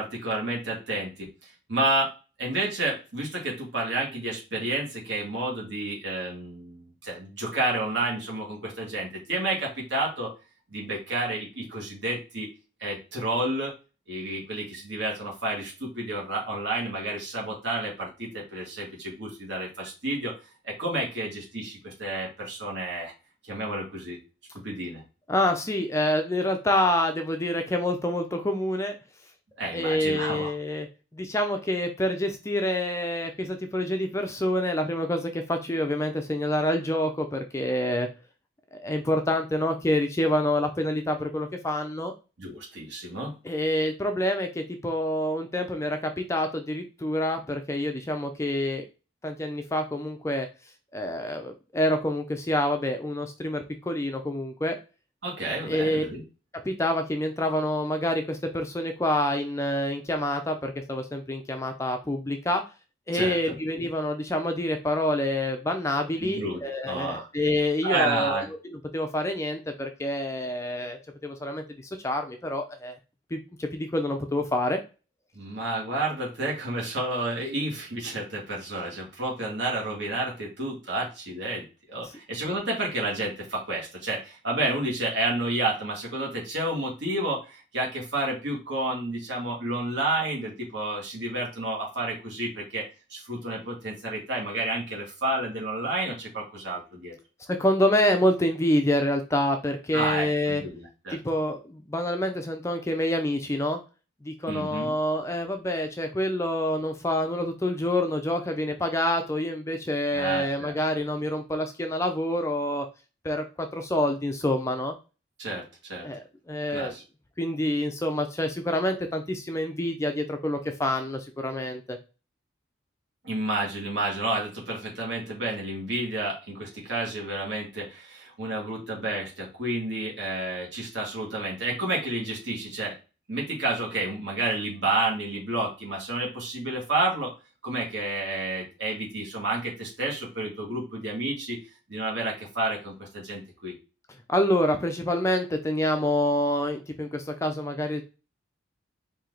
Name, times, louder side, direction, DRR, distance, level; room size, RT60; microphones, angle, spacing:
voice 1, 0.0-10.3 10.7-12.5 12.8-13.8 14.1-20.3 20.6-23.1 23.5-24.2 24.6-25.0 29.6-30.5 42.4-43.3 55.2-56.2 63.1-63.6 66.2-66.6 66.9-67.3 67.8-68.5 75.4-97.1 99.9-101.2 104.5-104.9 110.1-110.7 115.4-116.1 116.7-117.0 123.2-133.0 133.3-137.3 137.6-141.6 141.9-143.8, right 2 dB, 60° right, -3 dB, 1.9 m, -30 dB
voice 2, 25.3-29.0 29.7-30.9 31.1-38.1 38.7-42.1 43.4-48.9 49.2-50.5 50.9-54.8 55.6-56.0 56.6-62.6 63.1-71.6 72.0-73.0 73.3-74.8 97.5-100.6 101.1-103.8 104.2-112.9 113.2-115.0 116.0-116.9 117.4-122.0 144.3-148.0, left 1 dB, 15° left, 6 dB, 0.4 m, -27 dB
4.4 x 2.8 x 3.8 m, 0.31 s
head